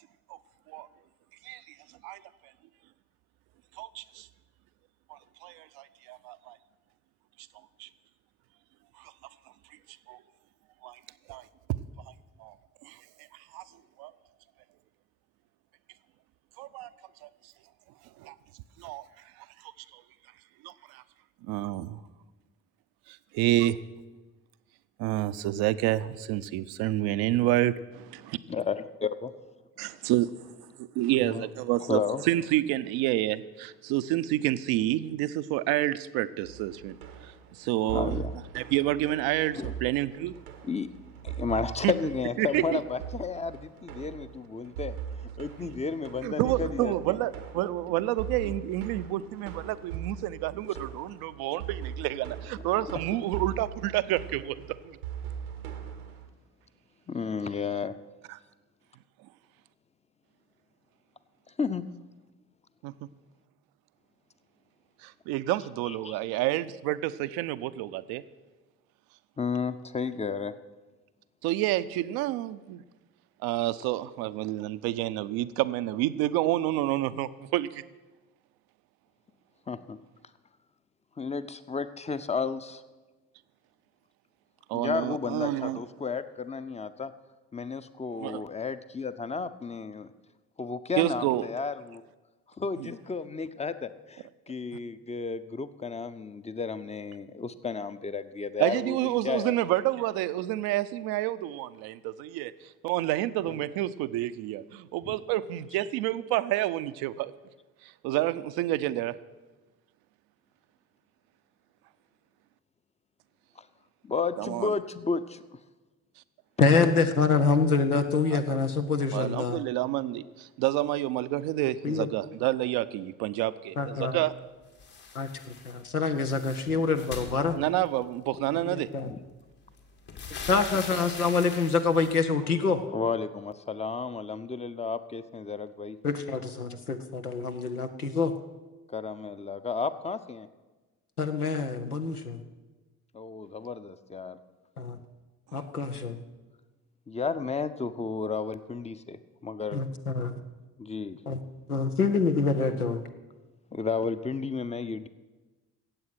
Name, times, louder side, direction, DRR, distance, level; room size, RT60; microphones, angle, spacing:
voice 1, 1.4-1.7 2.0-2.2 3.8-4.3 5.1-6.6 7.8-7.9 9.0-9.1 10.1-10.2 10.8-11.0 11.3-11.4 11.7-11.8 12.4-12.5 12.8-13.0 13.5-13.6 14.0-14.1 16.6-16.9 17.2-17.3 18.2-18.3 18.8-19.0 19.6-20.0 20.6-21.0 21.4-22.0 23.1-23.8 25.0-28.4 29.8-30.3 30.8-37.0 37.2-38.2 38.5-40.3 41.8-41.9 42.4-42.8 45.6-45.7 46.2-55.0 58.3-58.4 62.8-62.9 65.0-68.2 71.4-72.8 73.4-77.8 84.7-85.8 88.2-88.4 91.0-91.5 92.8-92.9 98.6-102.5 102.8-107.3 107.8-109.2 114.4-114.7 118.3-118.6 119.1-124.3 127.6-128.9, right 15 dB, 55° right, 14 dB, 0.6 m, -29 dB
voice 2, 28.5-29.3 31.3-31.5 31.9-32.2 37.9-38.3 39.5-39.7 40.6-40.9 41.2-45.0 45.4-46.9 48.4-48.5 52.6-52.7 57.1-58.0 61.6-61.8 65.9-66.1 69.4-70.5 79.7-80.0 81.2-82.8 84.7-87.1 87.5-90.1 90.6-92.0 92.6-99.6 103.5-103.6 105.0-105.1 113.6-113.7 114.0-115.6 126.7-126.8 129.0-129.2 132.9-136.0 138.9-140.5 143.1-144.4 147.1-149.8 150.8-151.2 153.7-155.1, left 5 dB, 15° left, 13 dB, 0.6 m, -32 dB
sound 1, 36.4-56.3, right 8 dB, 80° right, 1.1 m, -41 dB
voice 3, 116.6-119.6 121.8-122.1 123.8-124.2 125.1-127.6 128.7-129.1 130.5-132.8 136.0-138.3 141.2-142.4 144.8-145.0 145.5-146.2 149.7-150.3 151.3-151.4 151.7-153.0, left 4 dB, 90° left, 7 dB, 0.6 m, -26 dB
sound 2, 124.8-125.8 126.1-128.0 129.0-129.1 129.5-132.2, left 5 dB, 60° left, 2.1 m, -42 dB
16.5 x 7.8 x 5.9 m, 1.2 s
figure-of-eight pair, 45°, 44 cm